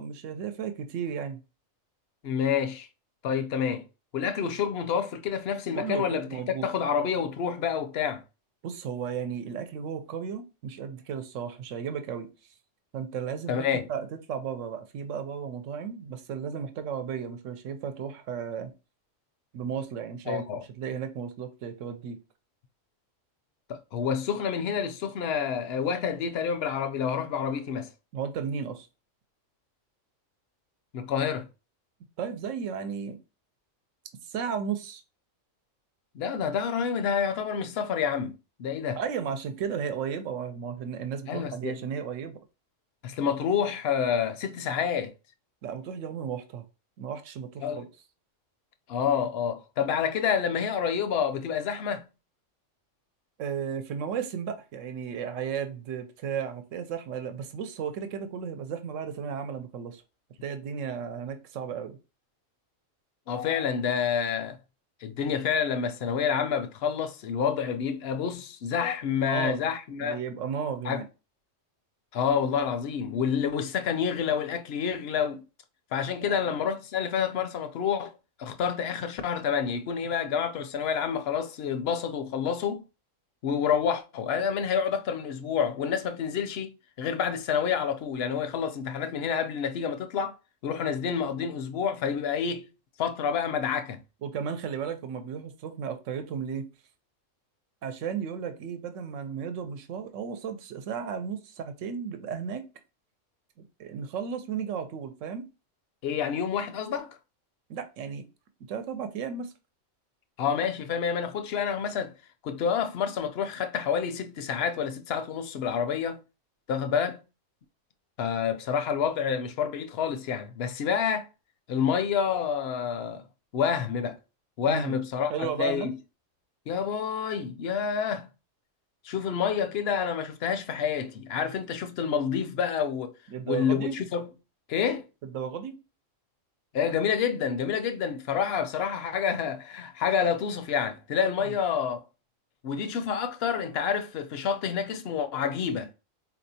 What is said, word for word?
مش هتلاقي فرق كتير يعني. ماشي طيب تمام. والاكل والشرب متوفر كده في نفس المكان، كله ولا كله بتحتاج موجود. تاخد عربيه وتروح بقى وبتاع؟ بص هو يعني الاكل جوه القريه مش قد كده الصراحه، مش هيعجبك قوي. فانت لازم بقى تمام. تطلع تطلع بره بقى، في بقى بره مطاعم، بس لازم محتاج عربيه، مش مش هينفع تروح آه، بمواصله يعني، مش هينفع، مش اه. هتلاقي هناك مواصلات توديك. طب هو السخنه من هنا للسخنه آه، وقت قد ايه تقريبا بالعربيه لو هروح بعربيتي مثلا؟ هو انت منين اصلا؟ من القاهره. طيب زي يعني ساعه ونص. ده ده ده قريب، ده يعتبر مش سفر يا عم، ده ايه ده؟ ايوه، ما عشان كده هي قريبه، ما ما هو الناس بتروح ايوه على دي اصل، عشان هي قريبه. اصل مطروح آه، ست ساعات. لا مطروح دي عمري ما رحتها، ما رحتش مطروح اه. خالص. اه اه. طب على كده لما هي قريبه بتبقى زحمه؟ آه، في المواسم بقى يعني اعياد بتاع هتلاقي زحمه، لا بس بص هو كده كده كله هيبقى زحمه بعد ثانويه عامه لما يخلصوا، هتلاقي الدنيا هناك صعبه قوي. اه فعلا ده. الدنيا فعلا لما الثانويه العامه بتخلص الوضع بيبقى بص زحمه اه زحمه. بيبقى نار هناك. اه والله العظيم، وال- والسكن يغلى والاكل يغلى و... فعشان كده لما رحت السنه اللي فاتت مرسى مطروح اخترت اخر شهر تمانية، يكون ايه بقى الجماعه بتوع الثانويه العامه خلاص اتبسطوا وخلصوا و- وروحوا. انا من هيقعد اكتر من اسبوع، والناس ما بتنزلش غير بعد الثانويه على طول، يعني هو يخلص امتحانات من هنا قبل النتيجه ما تطلع يروحوا نازلين مقضين اسبوع، فيبقى ايه فتره بقى مدعكه. وكمان خلي بالك هما بيروحوا السخنه اكتريتهم ليه؟ عشان يقول لك ايه، بدل ما ما يضرب مشوار هو صد ساعه ونص ساعتين بيبقى هناك، نخلص ونيجي على طول، فاهم؟ ايه يعني يوم واحد قصدك؟ لا يعني تلات اربع ايام مثلا. اه ماشي فاهم. ما ناخدش بقى، انا مثلا كنت واقف في مرسى مطروح خدت حوالي ست ساعات ولا ست ساعات ونص بالعربيه، تاخد بالك؟ فبصراحه الوضع مشوار بعيد خالص يعني، بس بقى الميه آه، وهم بقى، وهم بصراحه حلوه بقى تلاقي. هناك. يا باي ياه. شوف الميه كده انا ما شفتهاش في حياتي، عارف انت شفت المالديف بقى و... وال... الدرجه دي؟ وتشوف ايه. الدرجه دي؟ هي جميله جدا جميله جدا بصراحه، بصراحه حاجه حاجه لا توصف يعني، تلاقي الميه. ودي تشوفها اكتر انت عارف في شط هناك اسمه عجيبه.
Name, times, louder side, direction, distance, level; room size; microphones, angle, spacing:
voice 1, 0.0-1.4 5.7-6.7 8.6-12.3 12.9-18.7 19.5-22.2 28.1-28.9 32.2-33.2 34.3-35.0 39.0-42.4 45.6-46.6 47.0-47.9 53.4-60.0 60.4-62.0 69.3-69.7 70.0-71.1 76.2-76.5 94.2-96.6 97.8-102.6 103.8-105.5 107.7-108.2 108.7-109.5 124.7-124.9 125.3-125.9 133.3-134.0 135.2-135.8 141.4-141.5, right 7 dB, 80° right, 1.0 m, -34 dB
voice 2, 2.2-2.9 3.2-3.8 4.1-8.2 13.5-13.9 20.3-20.6 23.7-27.9 30.9-31.5 36.1-38.3 38.6-39.0 41.3-41.8 43.0-45.1 47.6-47.8 48.9-52.1 63.3-64.6 65.0-70.2 70.8-71.0 72.1-75.4 75.9-78.1 78.4-82.8 83.4-90.3 90.6-92.7 93.0-94.0 106.0-107.2 110.4-112.1 112.4-116.2 116.7-117.2 118.2-121.3 121.7-123.2 123.5-124.2 124.6-126.0 126.7-128.3 129.0-133.1 133.5-134.3 134.7-135.1 136.7-142.0 142.6-145.9, left 7 dB, 65° left, 0.7 m, -28 dB
4.3 x 2.7 x 2.7 m
omnidirectional pair, 1.3 m